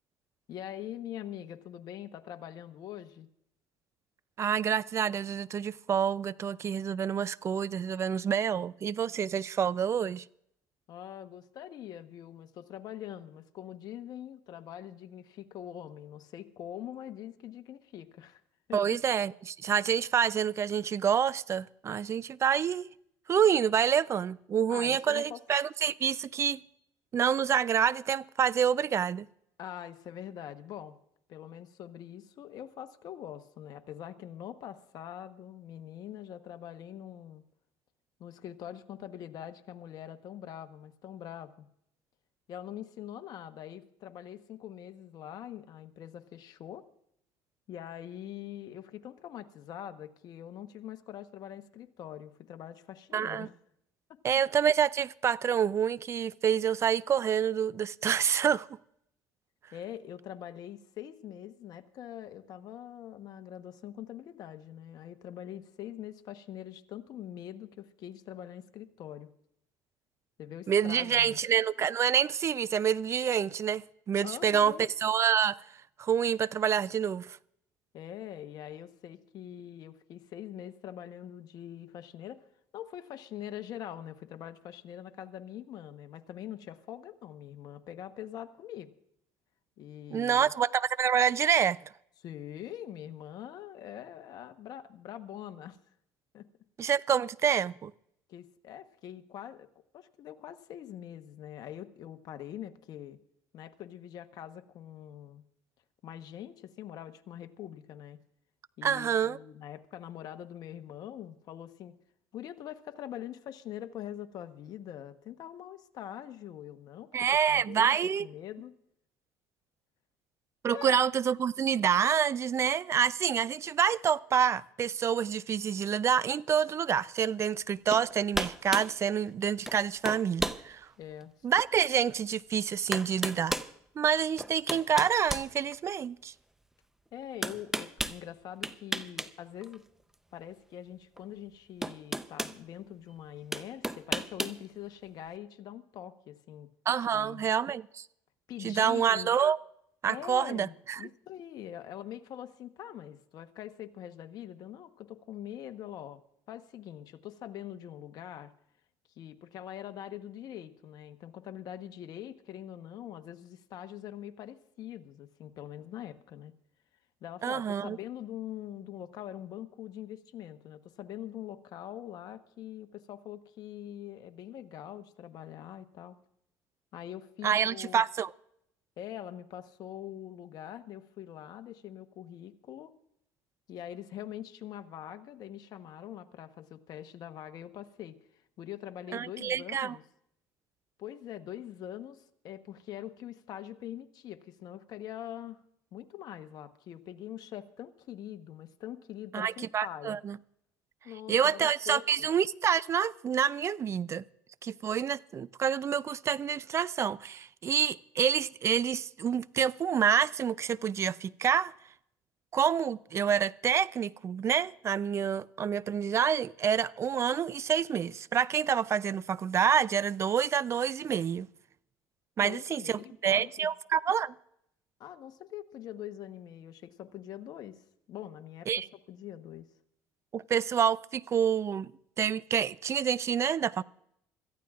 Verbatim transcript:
E aí, minha amiga, tudo bem? Tá trabalhando hoje? Ai, graças a Deus, eu tô de folga, tô aqui resolvendo umas coisas, resolvendo uns B O. E você, tá de folga hoje? Ah, gostaria, viu? Mas estou trabalhando. Mas como dizem, o trabalho dignifica o homem. Não sei como, mas diz que dignifica. Pois é, a gente fazendo o que a gente gosta, a gente vai fluindo, vai levando. O Ah, ruim é isso eu quando a não gente posso. pega um serviço que não nos agrada e temos que fazer obrigada. Ah, isso é verdade. Bom, pelo menos sobre isso eu faço o que eu gosto, né? Apesar que no passado, menina, já trabalhei num, num escritório de contabilidade que a mulher era tão brava, mas tão brava. E ela não me ensinou nada. Aí trabalhei cinco meses lá, a empresa fechou. E aí eu fiquei tão traumatizada que eu não tive mais coragem de trabalhar em escritório. Eu fui trabalhar de faxineira. Ah, é, eu também já tive patrão ruim que fez eu sair correndo do- da situação. É, eu trabalhei seis meses. Na época eu estava na graduação em contabilidade, né? Aí eu trabalhei seis meses de faxineira de tanto medo que eu fiquei de trabalhar em escritório. Você vê o Medo de estrago, né? gente, né? No ca- Não é nem do serviço, é medo de gente, né? Medo de pegar uma Aham. pessoa ruim pra trabalhar de novo. É, e aí eu sei que eu fiquei seis meses trabalhando de faxineira. Não foi faxineira geral, né? Eu fui trabalhar de faxineira na casa da minha irmã, né? Mas também não tinha folga, não. Minha irmã pegava pesado comigo. E Nossa, botava você pra trabalhar direto. sim, minha irmã é a bra- brabona. E você ficou muito tempo? Fiquei, é, fiquei quase, acho que deu quase seis meses, né? Aí eu, eu parei, né? Porque na época eu dividia a casa com mais gente, assim, eu morava tipo uma república, né? Aham. E na época a namorada do meu irmão falou assim: Guria, tu vai ficar trabalhando de faxineira pro resto da tua vida? Tenta arrumar um estágio. Eu não, porque eu tô com É, medo, tô com vai medo. procurar outras oportunidades, né? Assim, a gente vai topar pessoas difíceis de lidar em todo lugar, sendo dentro do escritório, sendo em mercado, sendo dentro de casa de família. É, Vai ter gente difícil assim de lidar, mas a gente tem que encarar, infelizmente. é eu, eu- engraçado que às vezes parece que a gente, quando a gente tá dentro de uma inércia, parece que alguém precisa chegar e te dar um toque, assim, Aham, e realmente. Te dá um pedir. alô, É, acorda. isso aí. Ela meio que falou assim, tá, mas tu vai ficar isso aí pro resto da vida? Deu, não, porque eu tô com medo. Ela, ó, faz o seguinte, eu tô sabendo de um lugar que, porque ela era da área do direito, né? Então, contabilidade e direito, querendo ou não, às vezes os estágios eram meio parecidos, assim, pelo menos na época, né? Daí ela falou, ó, tô Aham. sabendo de um, de um local, era um banco de investimento, né? Eu tô sabendo de um local lá que o pessoal falou que é bem legal de trabalhar e tal. Aí eu fiz Aí ela te o, passou. é, ela me passou o lugar, daí eu fui lá, deixei meu currículo, e aí eles realmente tinham uma vaga, daí me chamaram lá para fazer o teste da vaga e eu passei. Guri, eu trabalhei Ah, que dois legal. anos. Pois é, dois anos é porque era o que o estágio permitia, porque senão eu ficaria muito mais lá, porque eu peguei um chefe tão querido, mas tão querido, Ai, parecia um que pai. bacana. Eu Nossa, ele até era hoje só fiz fofo. um estágio na, na minha vida, que foi na- por causa do meu curso técnico de administração. E eles, eles, o tempo máximo que você podia ficar, como eu era técnico, né? A minha, a minha aprendizagem era um ano e seis meses. Para quem estava fazendo faculdade, era dois a dois e meio. Mas Dois e assim, se eu meio, quisesse, pode? eu ficava lá. Ah, não sabia que podia dois anos e meio, eu achei que só podia dois. Bom, na minha época só podia dois. O pessoal ficou. Teve, que- tinha gente, né, da faculdade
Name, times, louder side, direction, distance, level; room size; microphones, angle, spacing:
voice 1, 0.5-3.3 10.9-18.4 18.7-18.8 24.7-25.4 29.6-30.9 31.3-37.4 38.2-41.7 42.5-46.8 47.7-53.5 59.7-69.3 70.4-71.4 74.2-74.9 77.9-82.4 82.7-88.9 89.8-90.5 92.2-95.8 96.3-96.5 98.3-99.7 99.9-103.2 103.5-105.4 106.0-108.2 108.8-111.9 112.3-118.7 120.7-121.1 131.0-131.3 137.1-139.8 140.3-146.7 147.1-147.5 148.5-149.3 150.1-156.2 156.5-158.5 159.2-166.5 167.2-176.2 176.9-178.0 179.0-182.9 183.7-188.1 188.6-190.0 191.0-195.6 195.9-200.2 201.0-202.0 222.4-223.7 225.0-227.8 228.1-229.7, left 11 dB, 60° left, 1.1 m, -43 dB
voice 2, 4.4-10.2 18.7-22.9 23.3-26.6 27.1-29.3 53.1-53.5 54.2-58.7 70.7-75.6 76.0-77.4 90.1-91.8 96.8-97.9 108.8-109.4 117.1-118.3 120.6-130.9 131.4-133.5 134.0-136.3 146.9-148.1 148.6-149.6 150.0-151.0 167.4-168.0 177.4-178.3 189.1-190.0 199.3-200.4 201.3-204.2 204.6-211.7 212.5-221.5 222.4-224.3 228.7-228.9 230.3-231.9 232.2-233.8, right 8 dB, 40° right, 0.4 m, -27 dB
sound 1, 127.9-128.1 128.3-128.9 129.7-129.8 130.0-130.6 131.2-131.3 132.4-132.5 132.9-133.7 134.4-136.1 137.4-138.2 138.6-139.3 139.6-139.8 141.2-141.3 141.8-142.6 143.5-144.6, right 1 dB, 5° right, 0.7 m, -33 dB
26.0 x 14.0 x 2.4 m
supercardioid pair, 90°, 8 cm